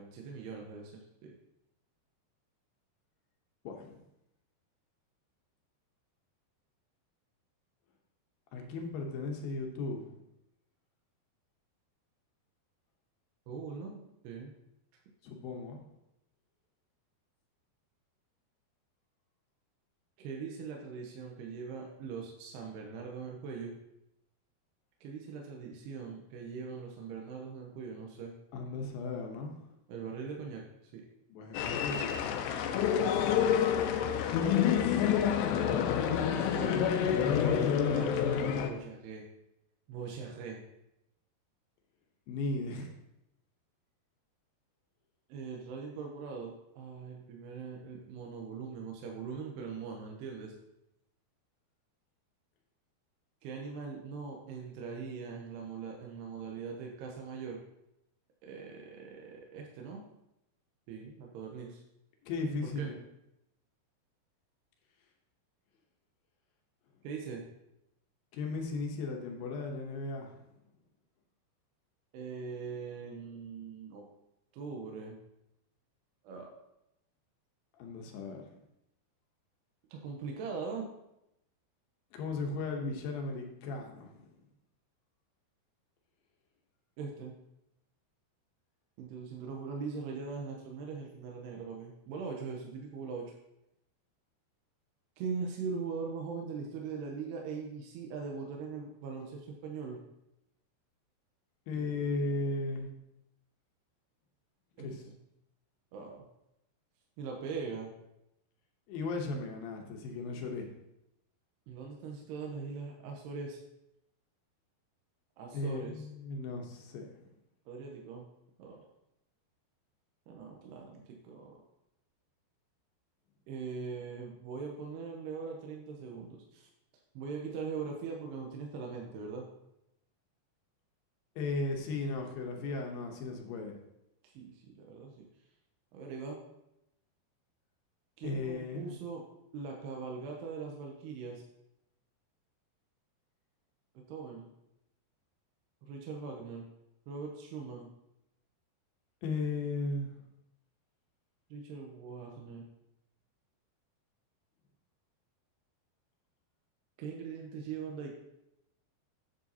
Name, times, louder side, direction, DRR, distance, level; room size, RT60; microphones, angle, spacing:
voice 1, 0.0-1.4 13.5-14.5 20.2-23.7 25.0-28.3 29.9-31.1 36.5-39.3 39.9-40.6 45.3-50.5 53.4-57.6 58.4-60.0 60.9-61.8 62.6-62.9 67.0-67.4 72.1-74.1 74.5-75.2 76.2-76.5 79.9-80.9 87.0-87.3 89.0-93.3 95.2-100.0 101.7-102.5 104.8-105.1 105.9-106.2 107.2-107.9 111.7-113.6 115.4-116.1 117.7-118.3 118.6-118.9 120.3-121.6 123.5-126.7 127.1-129.5 134.2-135.3 135.9-136.4 138.2-139.3 139.5-141.4 144.1-144.5 145.9-146.7 147.1-147.9 151.5-152.7 157.0-158.2, right 5 dB, 80° right, 0 dB, 2.9 m, -41 dB
voice 2, 3.6-4.0 8.5-10.2 15.2-15.8 28.5-29.5 31.3-32.4 42.3-42.9 62.3-63.0 68.3-70.4 77.8-78.5 82.1-84.3 101.7-102.9 104.8-105.0 108.9-110.7 115.5-117.3 131.4-133.7 138.2-138.9 149.2-150.1, left 3 dB, 70° left, 2 dB, 2.4 m, -36 dB
sound 1, 31.5-38.7, left 8 dB, 85° left, 2.8 m, -28 dB
9.0 x 8.2 x 2.8 m, 0.85 s
omnidirectional pair, 4.9 m